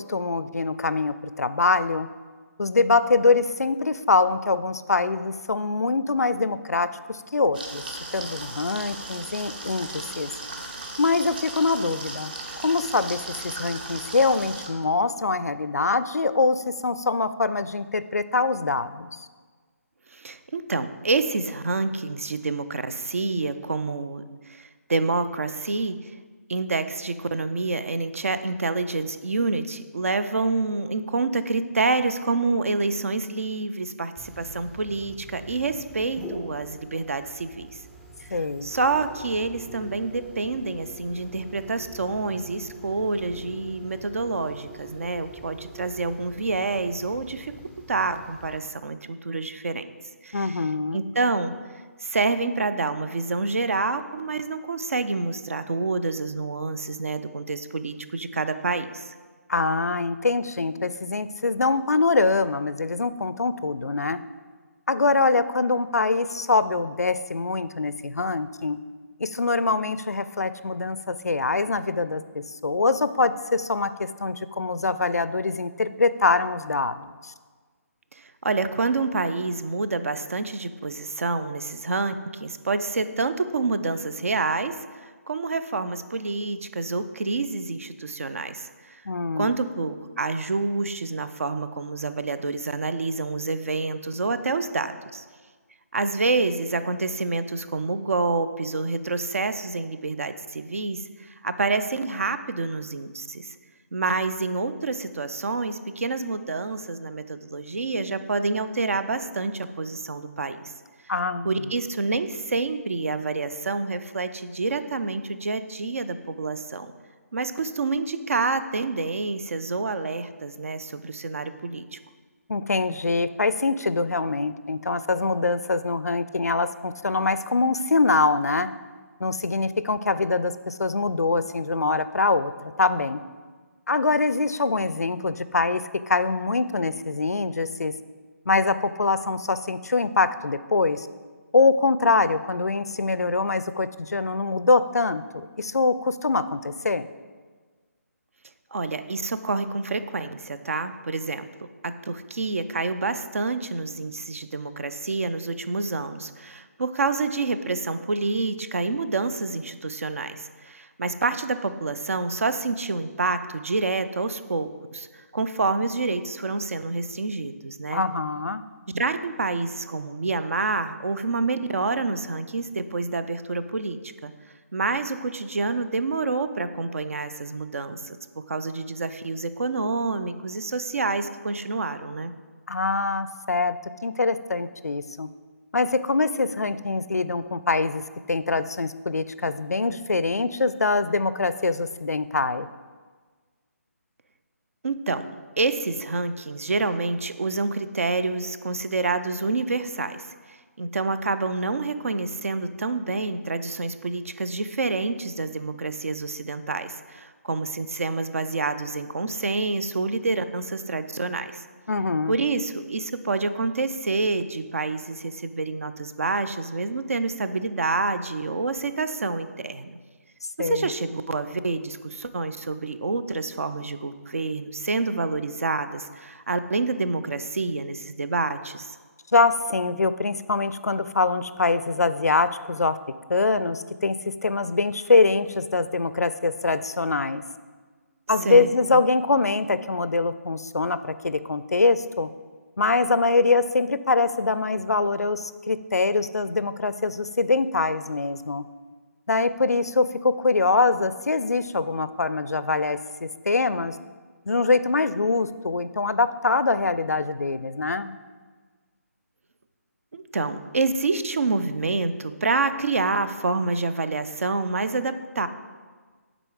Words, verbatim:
costumo ouvir no caminho para o trabalho, os debatedores sempre falam que alguns países são muito mais democráticos que outros, citando rankings e índices. Mas eu fico na dúvida, como saber se esses rankings realmente mostram a realidade ou se são só uma forma de interpretar os dados? Então, esses rankings de democracia, como Democracy Index de Economia and Intelligence Unit, levam em conta critérios como eleições livres, participação política e respeito às liberdades civis. Sei. Só que eles também dependem assim de interpretações e escolhas de metodológicas, né? O que pode trazer algum viés ou dificultar a comparação entre culturas diferentes. Uhum. Então, servem para dar uma visão geral, mas não conseguem mostrar todas as nuances, né, do contexto político de cada país. Ah, entendi. Então esses índices dão um panorama, mas eles não contam tudo, né? Agora, olha, quando um país sobe ou desce muito nesse ranking, isso normalmente reflete mudanças reais na vida das pessoas ou pode ser só uma questão de como os avaliadores interpretaram os dados? Olha, quando um país muda bastante de posição nesses rankings, pode ser tanto por mudanças reais, como reformas políticas ou crises institucionais, Hum, quanto por ajustes na forma como os avaliadores analisam os eventos ou até os dados. Às vezes, acontecimentos como golpes ou retrocessos em liberdades civis aparecem rápido nos índices, mas em outras situações, pequenas mudanças na metodologia já podem alterar bastante a posição do país. ah, Por isso, nem sempre a variação reflete diretamente o dia a dia da população, mas costuma indicar tendências ou alertas, né, sobre o cenário político. entendi. Faz sentido realmente. Então essas mudanças no ranking, elas funcionam mais como um sinal, né? Não significam que a vida das pessoas mudou assim de uma hora para outra, tá bem. Agora, existe algum exemplo de país que caiu muito nesses índices, mas a população só sentiu o impacto depois? Ou o contrário, quando o índice melhorou, mas o cotidiano não mudou tanto? Isso costuma acontecer? Olha, isso ocorre com frequência, tá? Por exemplo, a Turquia caiu bastante nos índices de democracia nos últimos anos, por causa de repressão política e mudanças institucionais. Mas parte da população só sentiu o impacto direto aos poucos, conforme os direitos foram sendo restringidos, né? Aham. Já em países como Mianmar, houve uma melhora nos rankings depois da abertura política, mas o cotidiano demorou para acompanhar essas mudanças, por causa de desafios econômicos e sociais que continuaram, né? Ah, certo. Que interessante isso. Mas e como esses rankings lidam com países que têm tradições políticas bem diferentes das democracias ocidentais? Então, esses rankings geralmente usam critérios considerados universais, então acabam não reconhecendo tão bem tradições políticas diferentes das democracias ocidentais, como sistemas baseados em consenso ou lideranças tradicionais. Por Uhum. isso, isso pode acontecer de países receberem notas baixas, mesmo tendo estabilidade ou aceitação interna. Você já Sei. chegou a ver discussões sobre outras formas de governo sendo valorizadas além da democracia nesses debates? Já sim, viu? Principalmente quando falam de países asiáticos ou africanos que têm sistemas bem diferentes das democracias tradicionais. Às vezes Certo. alguém comenta que o modelo funciona para aquele contexto, mas a maioria sempre parece dar mais valor aos critérios das democracias ocidentais mesmo. Daí por isso eu fico curiosa se existe alguma forma de avaliar esses sistemas de um jeito mais justo, ou então adaptado à realidade deles, né? Então, existe um movimento para criar formas de avaliação mais adaptadas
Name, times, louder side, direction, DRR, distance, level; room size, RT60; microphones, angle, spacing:
voice 1, 0.0-2.1 2.6-10.3 11.0-12.3 12.6-19.2 38.3-38.7 50.3-51.0 59.5-64.2 64.9-68.8 69.2-77.3 89.1-89.5 111.1-111.7 122.5-128.7 129.2-133.2 133.9-138.0 138.5-141.1 141.5-147.1 167.9-168.6 182.7-183.8 184.0-185.3 185.7-188.0 188.3-192.7 211.9-212.4 220.6-220.9 229.3-233.0 233.3-237.4 238.3-242.3 242.8-248.6 249.3-254.0 254.5-258.1, left 3 dB, 80° left, 14 dB, 0.4 m, -23 dB
sound 1, 7.5-14.7, right 2 dB, 35° right, 0.9 m, -37 dB
voice 2, 20.1-24.2 24.5-26.0 26.5-37.7 38.2-47.5 47.9-49.9 50.2-50.6 50.9-51.5 52.0-59.1 78.2-84.7 85.3-89.0 89.3-95.2 95.9-103.5 103.9-110.7 111.4-116.9 117.3-122.0 148.7-151.5 151.8-168.0 168.9-174.3 174.7-178.2 178.5-182.3 194.8-195.3 195.6-200.2 200.8-211.6 212.3-220.0 220.6-228.9 238.4-239.0 260.1-265.5, right 3 dB, 60° right, 11 dB, 0.5 m, -27 dB
sound 2, 34.2-48.6, right 2 dB, 5° right, 0.5 m, -44 dB
9.0 x 3.9 x 4.8 m, 1.5 s
figure-of-eight pair, 150°, 8 cm